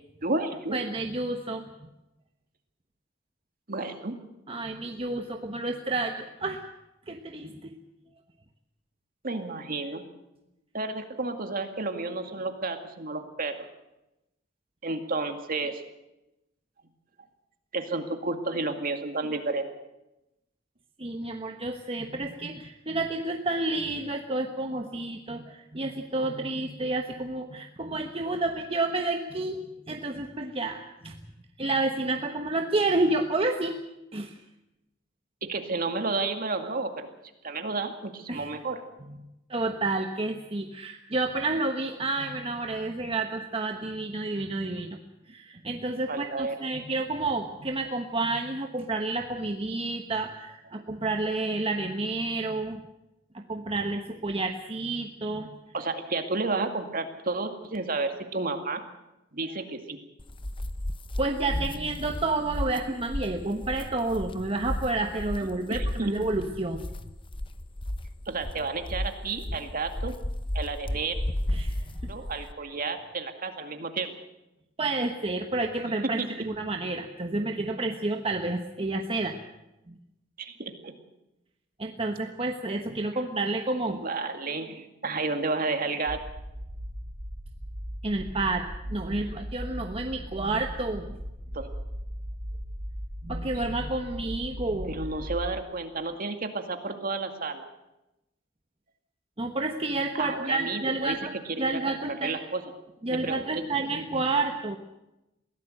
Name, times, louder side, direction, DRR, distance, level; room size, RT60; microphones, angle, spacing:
voice 1, 0.2-0.8 3.7-4.2 9.2-10.0 10.7-13.7 14.8-15.8 17.7-19.7 35.4-37.1 37.4-38.8 46.1-46.6 55.7-58.8 59.3-60.0 65.7-66.1 68.3-70.1 70.5-71.2 72.1-74.1 76.2-76.3 80.4-80.9 83.9-86.2 91.5-91.7 94.9-97.7 100.1-101.2 101.6-102.0 102.2-102.6 103.1-103.9, right 3 dB, 50° right, 6 dB, 2.3 m, -31 dB
voice 2, 0.7-1.6 4.5-6.6 7.1-7.8 21.0-31.2 31.6-33.8 34.1-34.4 38.3-38.5 39.5-45.0 45.3-52.8 53.3-55.5 61.2-66.8 71.5-72.1 74.8-79.4 79.9-80.0 81.8-84.0 88.0-91.2 93.2-95.0 99.4-102.4 103.0-104.8, right 2 dB, 30° right, 4 dB, 1.2 m, -30 dB
sound 1, 60.2-72.5, left 1 dB, 25° left, 0.9 m, -34 dB
sound 2, 86.1-95.4, equal, 80° right, 3.9 m, -38 dB
22.5 x 16.5 x 7.9 m, 0.92 s
head